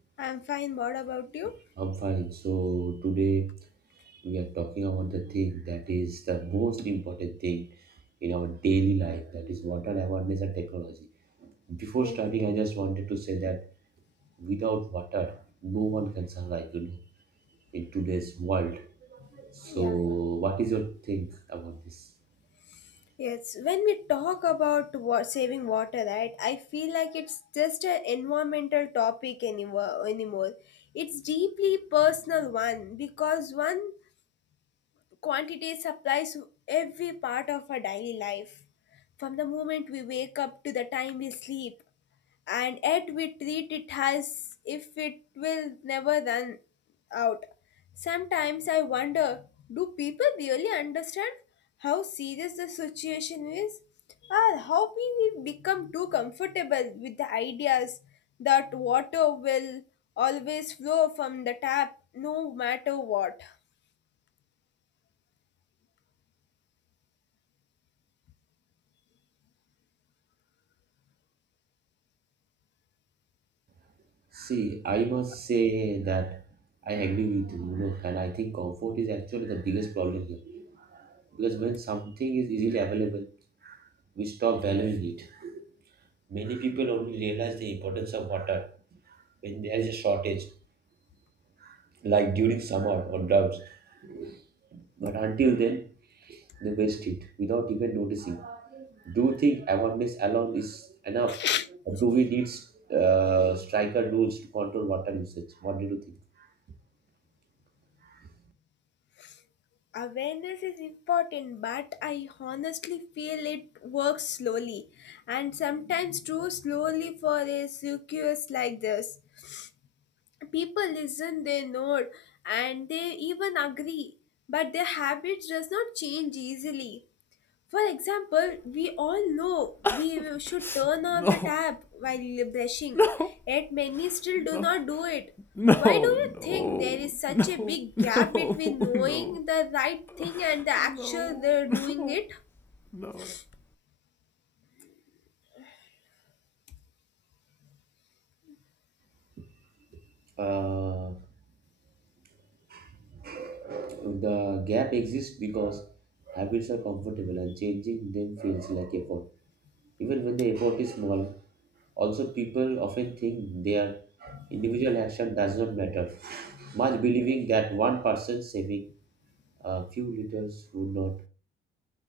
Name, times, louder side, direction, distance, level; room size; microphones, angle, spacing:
voice 1, 0.2-1.5 12.0-12.2 16.0-16.1 19.6-20.0 23.2-30.5 30.9-33.9 35.2-38.4 39.2-41.7 42.5-44.3 44.7-46.6 47.1-47.4 48.0-49.4 49.7-51.4 51.8-53.7 54.3-57.9 58.4-59.8 60.2-63.5 101.3-101.7 109.2-109.3 109.9-119.1 119.4-119.7 120.5-124.1 124.5-127.0 127.7-135.2 135.8-142.4 143.2-143.4 145.5-145.8 164.5-164.8 166.6-166.7, left 10 dB, 65° left, 0.8 m, -29 dB
voice 2, 1.8-3.5 4.2-7.7 8.2-10.9 11.7-13.7 14.4-17.0 17.7-18.8 19.1-22.0 74.3-76.4 76.9-80.6 80.9-83.2 83.6-83.8 84.2-85.6 86.3-88.7 89.4-90.5 92.0-93.8 94.0-94.4 95.0-95.9 96.3-101.4 101.9-106.0 150.4-151.2 152.7-152.9 153.2-155.8 156.3-159.3 160.0-161.3 162.0-168.9 169.6-171.2, right 5 dB, 50° right, 1.4 m, -29 dB
Crying sobbing, 128.5-128.6 129.8-131.5 132.1-132.2 132.8-133.5 133.9-134.9 135.4-139.4 140.1-142.2 142.7-143.5, left 2 dB, 10° left, 0.4 m, -28 dB
6.2 x 6.0 x 3.6 m
cardioid pair, 90°, 20 cm